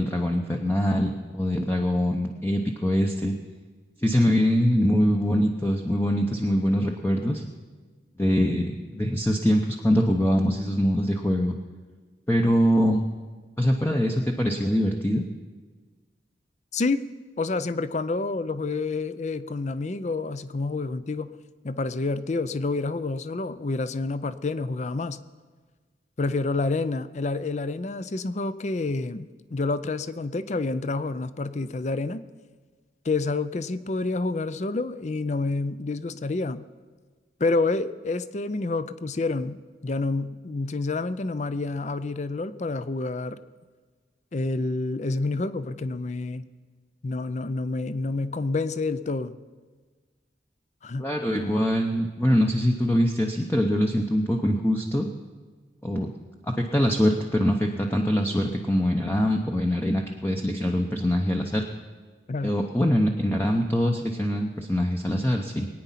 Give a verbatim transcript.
dragón infernal o del dragón épico este. Sí, se me vienen muy bonitos, muy bonitos y muy buenos recuerdos de, de esos tiempos cuando jugábamos esos modos de juego. Pero, o sea, fuera de eso, ¿te pareció divertido? Sí, o sea, siempre y cuando lo juegue eh, con un amigo, así como jugué contigo, me parece divertido. Si lo hubiera jugado solo, hubiera sido una partida y no jugaba más. Prefiero la arena. El, ar- el arena sí es un juego que yo la otra vez te conté que había entrado a jugar unas partiditas de arena, que es algo que sí podría jugar solo y no me disgustaría. Pero eh, este minijuego que pusieron, ya no, sinceramente no me haría abrir el LOL para jugar el, ese minijuego porque no me, no, no, no me, no me convence del todo. Claro, igual, bueno, no sé si tú lo viste así, pero yo lo siento un poco injusto o afecta la suerte, pero no afecta tanto la suerte como en Aram o en Arena que puedes seleccionar un personaje al azar. Eh, Claro. o- bueno, en, en Aram todos seleccionan personajes al azar, sí.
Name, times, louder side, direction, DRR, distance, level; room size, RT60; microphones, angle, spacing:
voice 1, 0.0-3.3 4.0-7.4 8.2-11.5 12.3-13.0 13.6-15.2 51.0-55.1 55.8-56.1 56.4-61.6 62.4-65.7, equal, 15° left, 2 dB, 0.7 m, -23 dB
voice 2, 17.4-21.3 21.6-25.2 26.2-32.2 33.0-36.7 37.4-43.4 44.3-46.4 47.0-49.3 50.8-51.0 62.3-62.5, left 3 dB, 40° left, 15 dB, 0.5 m, -28 dB
21.5 x 9.3 x 5.8 m, 1.4 s
head